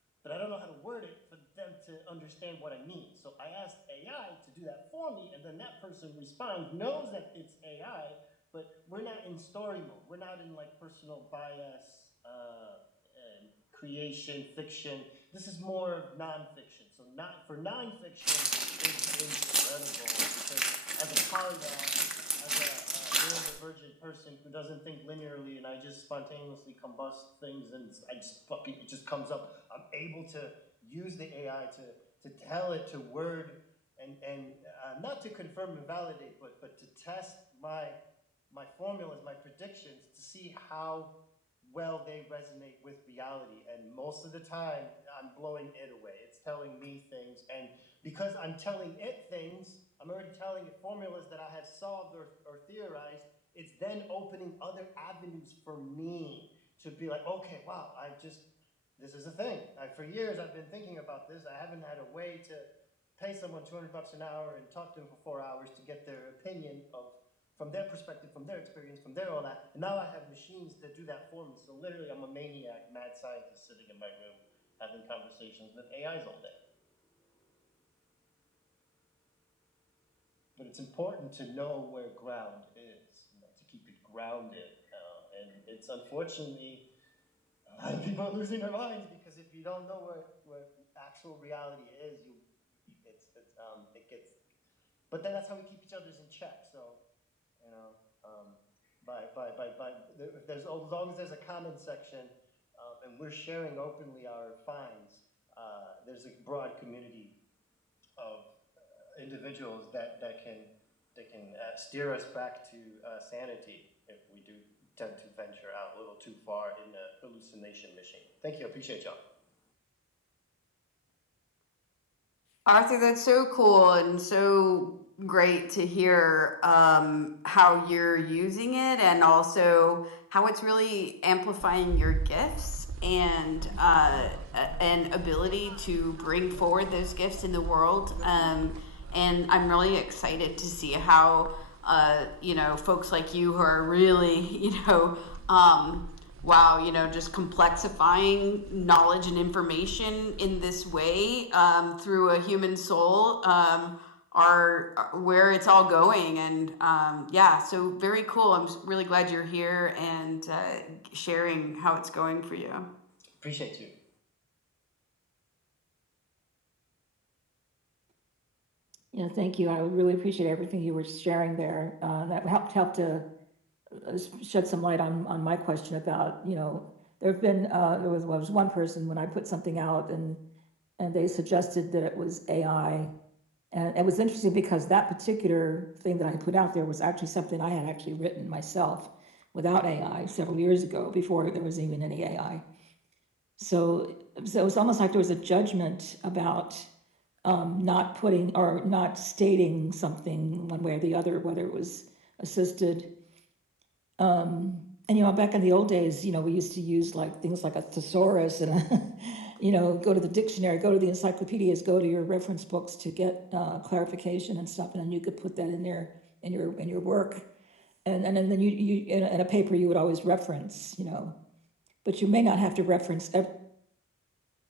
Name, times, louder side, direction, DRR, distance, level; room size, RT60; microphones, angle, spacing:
voice 1, 0.2-8.1 8.5-12.8 13.1-18.5 18.8-19.4 19.6-20.7 20.9-21.9 22.4-30.5 30.8-31.9 32.2-33.5 34.0-36.5 36.8-37.9 38.5-41.1 41.6-53.2 53.5-56.4 56.8-58.4 59.0-62.6 63.2-67.1 67.6-74.4 74.8-76.5 80.6-86.8 87.7-90.6 90.9-92.4 93.0-93.1 93.6-94.2 95.1-96.9 97.6-97.9 98.2-98.6 99.0-102.3 102.7-105.2 105.6-107.3 108.2-108.4 108.8-110.7 111.2-113.8 114.1-114.6 115.0-119.2 163.4-163.9, left 1 dB, 10° left, 4 dB, 1.2 m, -44 dB
sound 1, 18.2-23.5, right 2 dB, 5° right, 0.9 m, -32 dB
voice 2, 122.7-124.9 125.2-132.7 133.0-138.7 139.1-141.6 141.8-146.0 146.4-154.1 154.3-162.9, left 4 dB, 85° left, 10 dB, 0.8 m, -24 dB
sound 2, 131.6-151.3, right 4 dB, 80° right, 0.5 m, -38 dB
voice 3, 169.1-173.2 173.9-176.8 177.2-180.4 181.0-183.1 183.7-189.0 189.5-192.6 193.6-194.1 194.4-196.9 197.4-202.0 202.4-203.0 204.2-216.1 216.4-217.4 218.1-221.3 222.1-223.5, right 2 dB, 30° right, 10 dB, 0.5 m, -28 dB
14.5 x 6.6 x 3.7 m, 0.68 s
head